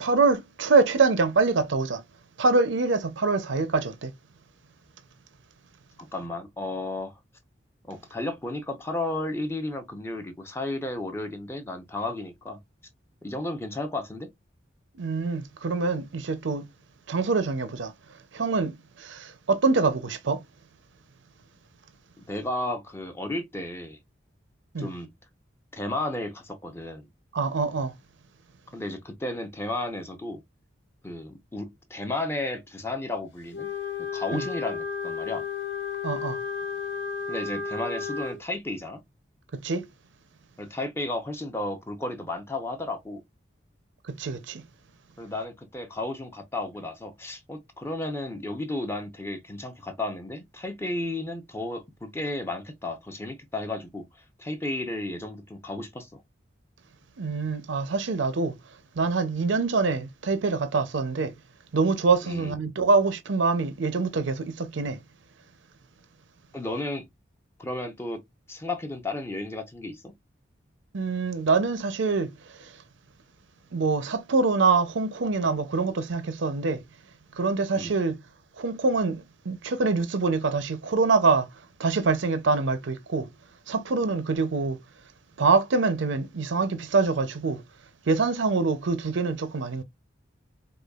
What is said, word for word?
팔월 초에 최대한 그냥 빨리 갔다 오자. 팔월 일일에서 팔월 사일까지 어때? 잠깐만. 어, 어 달력 보니까 팔월 일일이면 금요일이고 사일에 월요일인데 난 방학이니까 이 정도면 괜찮을 것 같은데? 음, 그러면 이제 또 장소를 정해보자. 형은 어떤 데 가보고 싶어? 내가 그 어릴 때 좀 음. 대만을 갔었거든. 아, 어, 어. 근데 이제 그때는 대만에서도 그 우- 대만의 부산이라고 불리는 그 음. 가오슝이라는 데가 있단 말이야. 어, 어. 근데 이제 대만의 수도는 타이베이잖아. 그치? 그래서 타이베이가 훨씬 더 볼거리도 많다고 하더라고. 그치, 그치. 그래서 나는 그때 가오슝 갔다 오고 나서 어 그러면은 여기도 난 되게 괜찮게 갔다 왔는데 타이베이는 더 볼 게 많겠다, 더 재밌겠다 해가지고 타이베이를 예전부터 좀 가고 싶었어. 음, 아, 사실 나도 난 한 이 년 전에 타이페이를 갔다 왔었는데 너무 좋았어서 음. 나는 또 가고 싶은 마음이 예전부터 계속 있었긴 해. 너는 그러면 또 생각해둔 다른 여행지 같은 게 있어? 음, 나는 사실 뭐 삿포로나 홍콩이나 뭐 그런 것도 생각했었는데 그런데 음. 사실 홍콩은 최근에 뉴스 보니까 다시 코로나가 다시 발생했다는 말도 있고 삿포로는 그리고 방학 때면 되면 이상하게 비싸져가지고 예산상으로 그 두 개는 조금 아닌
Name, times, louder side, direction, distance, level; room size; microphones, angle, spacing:
voice 1, 0.0-2.0 2.4-4.1 15.0-16.7 17.1-17.9 18.3-20.4 24.7-24.9 27.3-27.9 34.3-34.4 36.0-36.4 39.6-39.9 44.2-44.6 57.2-58.6 59.0-61.3 61.7-65.0 70.9-72.3 72.6-72.7 73.7-76.8 77.4-78.1 78.6-81.5 81.8-83.3 83.7-84.8 85.4-87.6 88.1-89.8, right 4 dB, 75° right, 0.6 m, -25 dB
voice 2, 6.0-7.2 7.9-12.6 13.2-14.3 22.2-24.0 24.8-25.1 25.7-27.1 28.7-30.4 31.0-33.7 34.1-35.4 37.3-39.0 40.6-43.2 45.2-56.2 62.2-62.6 66.5-67.1 67.6-68.2 68.5-70.1 77.7-77.9, left 2 dB, 15° left, 0.6 m, -33 dB
Wind instrument woodwind instrument, 33.5-38.4, left 5 dB, 70° left, 1.5 m, -33 dB
4.9 x 2.3 x 2.3 m
head